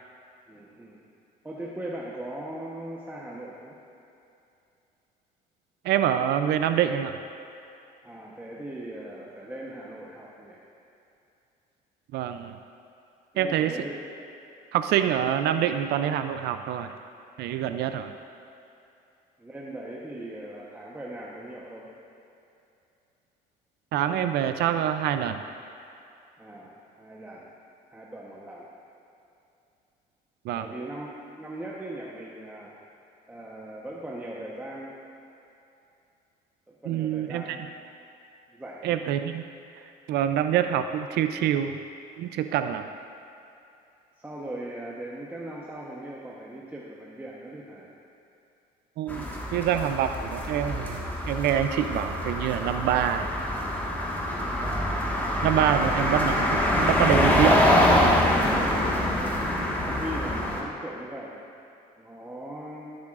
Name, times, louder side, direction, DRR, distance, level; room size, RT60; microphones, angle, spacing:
voice 1, 0.5-1.0 1.4-3.7 8.0-10.6 13.3-14.0 17.7-18.0 19.4-21.9 26.4-27.5 27.9-28.7 30.5-31.1 31.4-32.7 33.3-34.9 36.7-37.6 38.5-39.0 44.2-47.9 54.4-54.9 55.6-56.0 58.6-59.4 59.8-61.4 62.0-63.0, right 1 dB, 10° right, -5 dB, 1.0 m, -39 dB
voice 2, 5.8-7.2 12.1-12.6 13.4-13.8 14.7-16.9 17.4-18.1 23.9-25.4 30.4-30.7 36.9-37.6 38.8-39.4 40.1-41.8 42.2-42.9 49.0-53.3 55.4-57.7, right 10 dB, 75° right, 9 dB, 0.4 m, -26 dB
russia traffic suburbs autumn, 49.1-60.6, left 1 dB, 10° left, 1.5 m, -25 dB
15.0 x 8.6 x 2.5 m, 2.7 s
cardioid pair, 110°, 17 cm